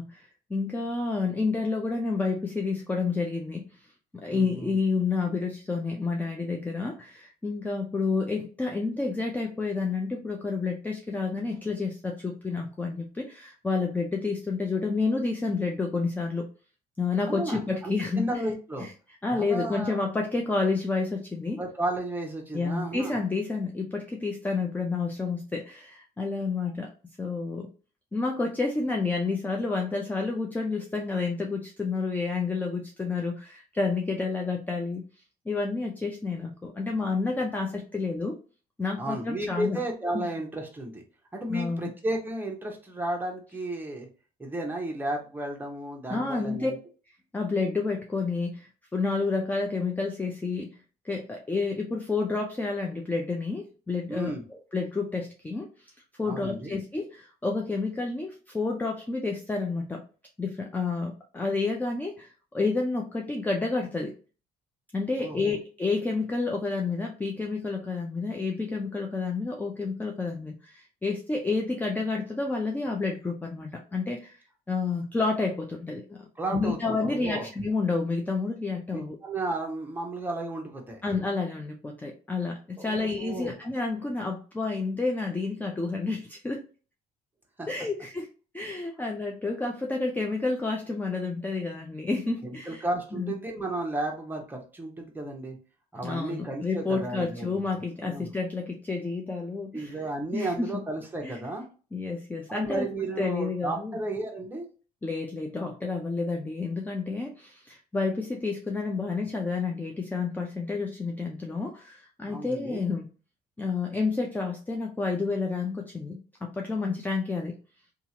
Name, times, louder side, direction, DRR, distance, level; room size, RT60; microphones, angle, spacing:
voice 1, 0.0-3.7 4.1-16.5 17.0-18.3 18.8-18.9 19.2-21.6 22.5-26.9 27.2-27.7 28.1-35.0 35.5-38.4 38.8-39.8 40.1-40.3 41.5-41.9 46.1-46.7 47.3-50.7 51.0-54.3 54.7-55.9 56.2-60.0 60.4-64.2 64.9-74.4 74.7-79.2 81.0-86.7 87.7-88.3 88.5-92.8 93.1-93.3 96.0-100.0 100.3-100.7 101.2-101.4 101.9-102.9 103.2-104.0 105.0-113.1 113.6-117.5, left 3 dB, 10° left, 2 dB, 0.4 m, -30 dB
voice 2, 4.3-4.8 17.2-18.9 19.3-20.0 21.6-23.2 39.0-41.0 41.3-44.1 44.4-46.8 54.1-54.4 56.2-56.7 65.2-65.4 76.4-77.5 78.9-81.0 82.8-83.5 87.6-87.7 92.4-95.6 95.9-97.6 98.0-98.3 99.7-101.7 102.5-104.7 112.3-112.8, right 1 dB, 10° right, 1 dB, 0.9 m, -33 dB
2.9 x 2.4 x 2.8 m, 0.37 s
cardioid pair, 110°, 17 cm